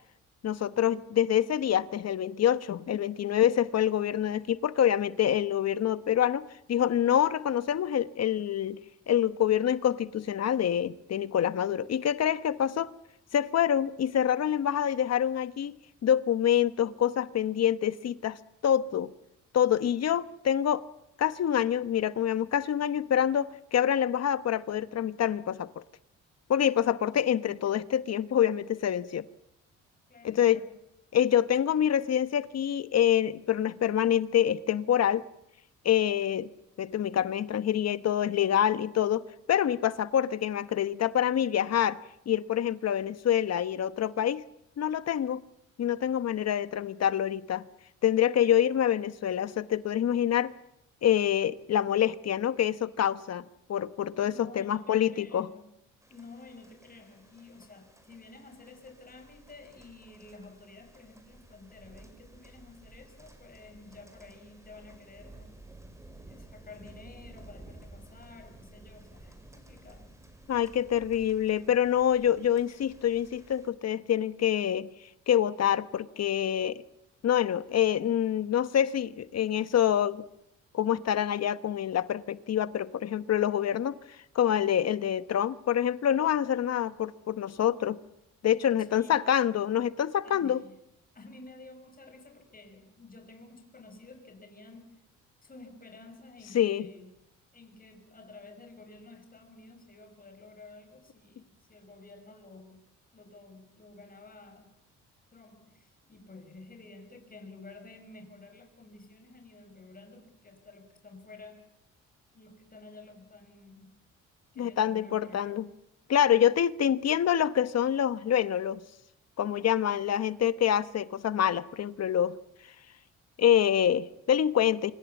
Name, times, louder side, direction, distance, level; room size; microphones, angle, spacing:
voice 1, 0.4-8.8 9.1-12.9 13.3-18.4 18.6-19.1 19.5-20.8 21.2-25.7 26.5-29.2 30.2-30.6 31.1-35.2 35.8-36.5 36.8-42.0 42.3-44.4 44.8-45.4 45.8-47.6 48.0-50.5 51.0-53.4 53.7-55.5 70.5-74.9 75.3-76.8 77.2-80.2 80.7-84.0 84.3-88.0 88.4-90.6 96.5-96.8 114.6-115.6 116.1-118.8 119.4-122.4 123.4-124.9, left 10 dB, 55° left, 1.1 m, -26 dB
voice 2, 30.1-30.8 54.2-55.8 56.1-65.6 66.3-70.1 88.6-89.5 90.2-90.8 91.1-95.0 95.4-97.1 97.5-102.8 103.1-104.8 105.3-111.7 112.3-114.0 114.5-115.6, left 3 dB, 30° left, 6.5 m, -51 dB
sound 1, 56.0-73.7, right 1 dB, 10° right, 4.9 m, -53 dB
26.0 x 24.5 x 7.2 m
cardioid pair, 90°, 30 cm